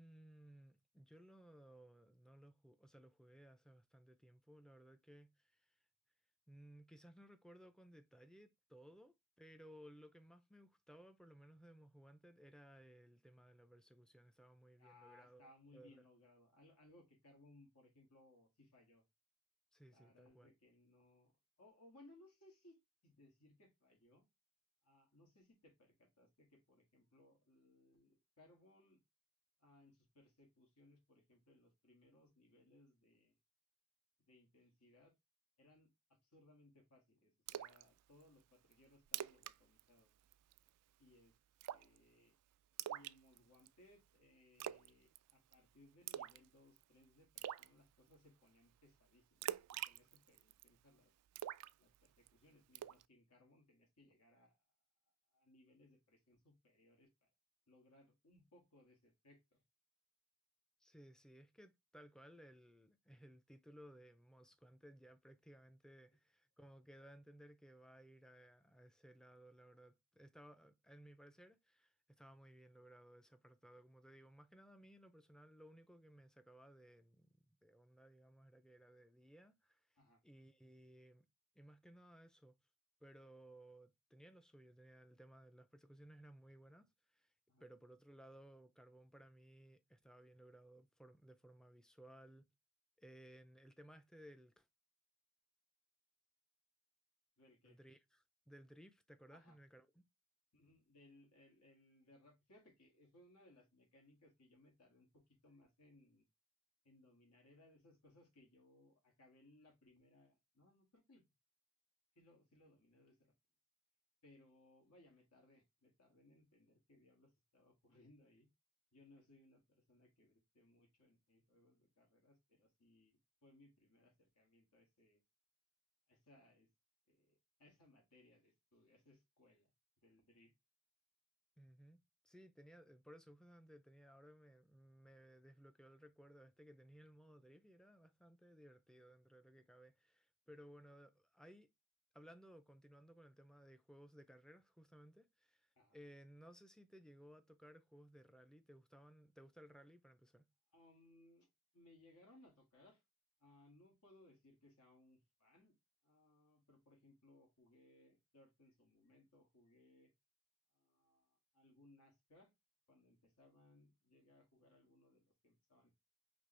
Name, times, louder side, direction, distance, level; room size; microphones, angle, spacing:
voice 1, 0.0-5.7 6.5-16.0 19.7-20.5 60.8-79.8 80.2-81.3 81.6-82.6 83.0-87.3 87.6-92.5 93.0-94.7 97.6-100.0 131.6-141.7 142.1-150.4, right 1 dB, 5° left, 0.4 m, -61 dB
voice 2, 14.8-19.0 19.9-24.2 24.8-29.0 29.6-33.4 34.2-35.1 35.6-40.1 41.0-41.3 41.7-42.4 42.9-49.6 49.9-51.1 51.8-54.6 55.3-57.3 57.7-59.6 80.0-80.2 87.5-87.7 97.4-97.8 99.3-99.6 100.5-106.2 106.8-111.3 112.2-113.3 114.2-118.5 118.9-125.2 126.1-126.7 127.1-129.7 130.0-130.5 145.8-146.0 150.7-151.5 151.7-153.0 153.4-155.8 156.0-160.1 160.7-162.5 162.9-165.9, left 1 dB, 90° left, 2.0 m, -67 dB
Splash splatter, 37.5-37.8 38.2-38.3 38.7-38.8 39.1-39.5 39.8-40.0 40.3-40.7 41.6-42.0 42.8-43.7 44.6-44.9 45.2-45.5 46.1-46.5 46.8-46.9 47.4-47.7 49.4-50.7 51.4-52.3 52.8-53.0, right 11 dB, 90° right, 0.3 m, -44 dB
5.2 x 3.2 x 3.2 m
head